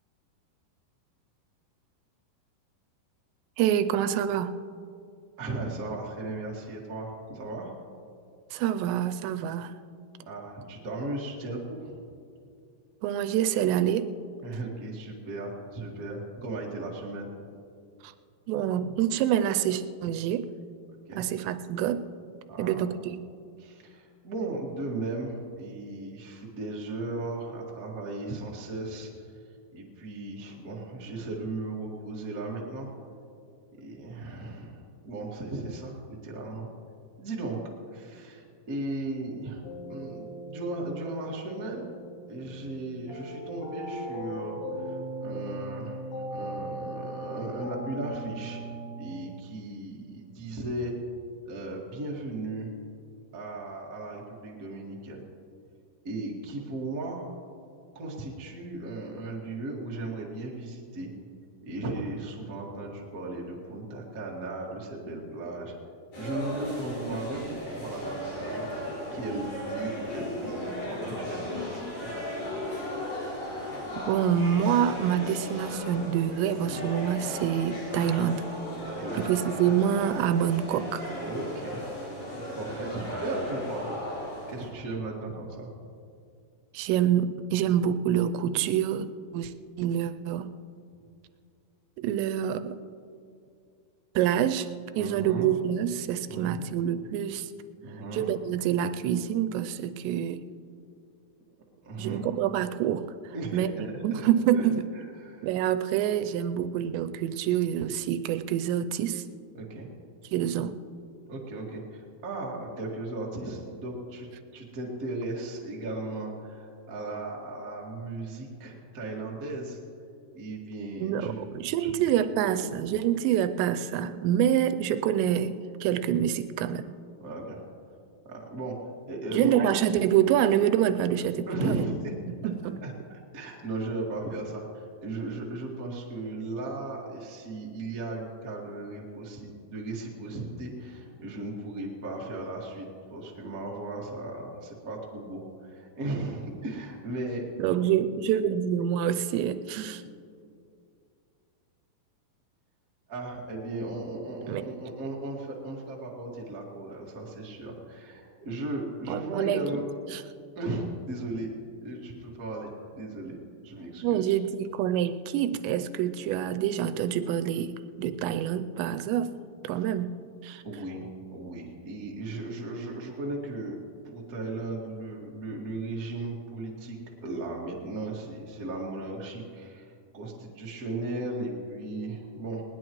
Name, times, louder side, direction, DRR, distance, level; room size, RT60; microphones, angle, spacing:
voice 1, 3.6-4.5 8.5-9.7 13.0-14.1 18.0-18.1 18.5-20.5 21.1-22.0 22.6-23.2 74.1-78.5 79.2-81.2 86.7-90.5 92.0-92.8 94.2-94.7 95.0-97.5 98.1-100.4 102.0-103.1 103.5-103.7 104.0-104.8 105.4-109.2 110.3-110.7 121.0-126.9 129.3-131.8 132.3-132.8 147.6-150.0 154.5-154.6 159.1-159.7 160.1-160.2 164.0-169.3 169.6-170.6, right 10 dB, 90° right, 10 dB, 2.8 m, -26 dB
voice 2, 5.4-7.7 10.3-12.0 14.4-17.3 20.9-21.3 22.5-22.8 23.6-29.1 29.7-32.9 33.8-36.7 37.2-37.6 37.9-41.9 42.3-48.6 48.9-51.0 51.4-52.7 53.3-55.2 56.0-57.3 57.9-61.1 61.6-65.7 66.2-68.7 69.1-72.1 78.9-79.3 81.2-81.8 82.3-84.0 84.5-85.7 95.0-95.5 96.3-96.7 97.8-98.3 101.8-102.2 103.3-104.7 104.9-105.5 109.5-109.9 111.3-119.8 120.3-121.4 121.8-122.5 127.2-127.6 128.2-128.8 129.0-129.7 131.5-132.1 132.4-132.5 132.8-147.4 149.9-150.0 153.1-159.8 160.5-161.5 161.8-164.3 170.6-173.8 174.0-182.6, right 2 dB, 50° right, -2 dB, 1.0 m, -36 dB
sound 1, 39.6-49.1, right 1 dB, 70° left, 4.9 m, -39 dB
sound 2, 66.1-84.7, equal, 35° left, 6.0 m, -36 dB
21.0 x 19.0 x 3.1 m, 2.4 s
omnidirectional pair, 5.0 m